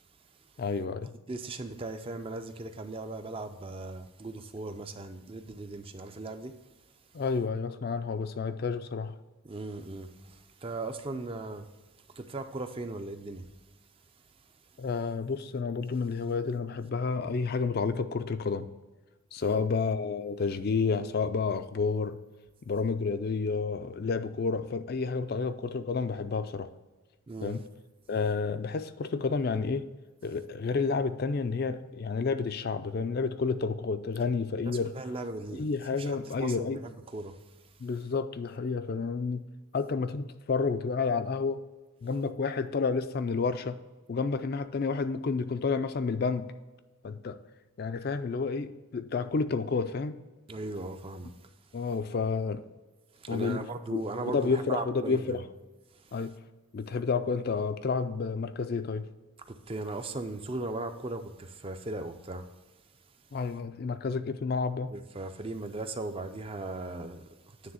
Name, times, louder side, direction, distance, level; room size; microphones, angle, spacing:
voice 1, 0.6-1.1 7.1-9.2 14.8-18.7 19.3-22.2 22.7-26.7 27.4-27.7 28.1-29.8 30.2-34.9 35.5-36.8 37.8-39.4 39.7-41.6 42.0-43.8 44.1-46.5 47.0-47.4 47.8-50.2 51.7-52.6 53.3-53.6 53.9-55.4 56.1-56.3 56.7-59.1 63.3-65.0, left 4 dB, 45° left, 0.3 m, -30 dB
voice 2, 1.3-6.6 9.4-11.7 12.1-13.5 19.4-19.7 27.3-27.6 34.7-35.6 35.9-37.4 50.5-51.3 53.2-55.4 56.0-56.2 59.5-62.5 64.9-67.7, right 2 dB, 25° right, 0.4 m, -38 dB
9.5 x 3.4 x 6.2 m
head